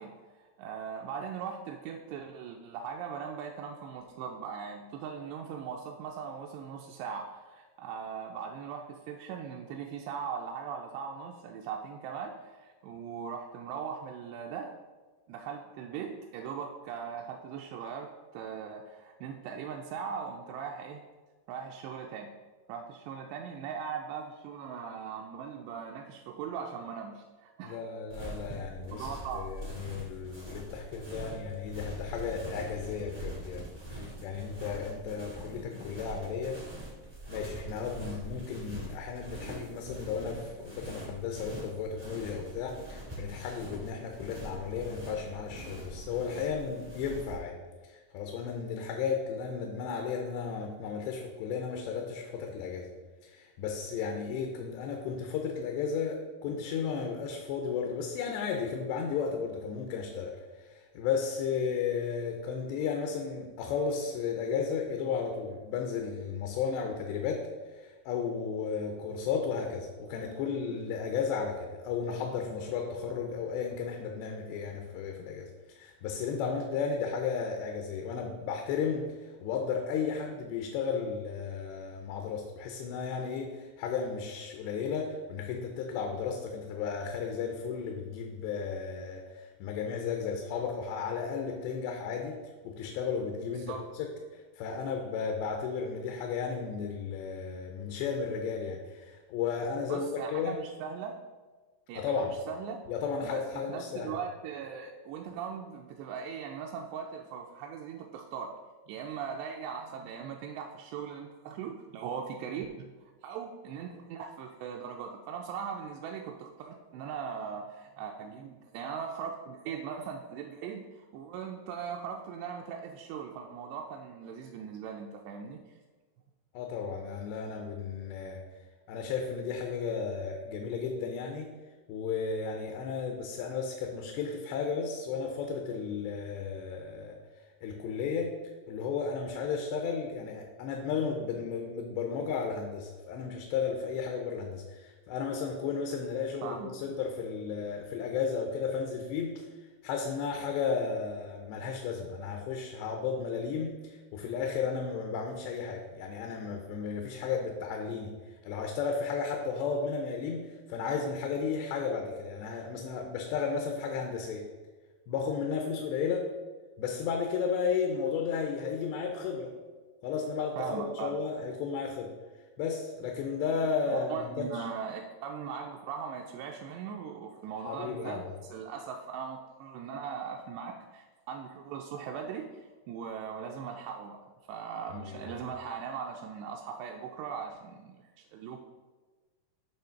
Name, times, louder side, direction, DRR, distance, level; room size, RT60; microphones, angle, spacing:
voice 1, 0.0-14.7 15.3-21.0 21.5-22.3 22.7-27.8 28.5-28.6 28.9-29.5 93.5-93.8 99.9-101.2 101.9-102.9 103.2-108.5 108.9-112.9 113.2-125.8 146.4-146.7 170.6-171.2 173.9-184.2 184.5-188.6, right 7 dB, 85° right, 1 dB, 2.6 m, -39 dB
voice 2, 27.6-36.6 37.3-52.9 53.2-67.5 67.8-94.1 94.6-100.6 102.0-102.3 102.9-104.2 126.5-128.4 128.9-131.5 131.9-137.2 137.6-138.4 138.7-164.5 165.1-166.3 166.8-169.5 170.0-172.1 172.6-174.6 177.7-178.4 184.9-185.3, left 6 dB, 80° left, 3 dB, 2.8 m, -34 dB
sound 1, 28.1-47.3, right 1 dB, 25° right, 0.5 m, -44 dB
9.0 x 3.2 x 5.6 m, 1.3 s
omnidirectional pair, 5.0 m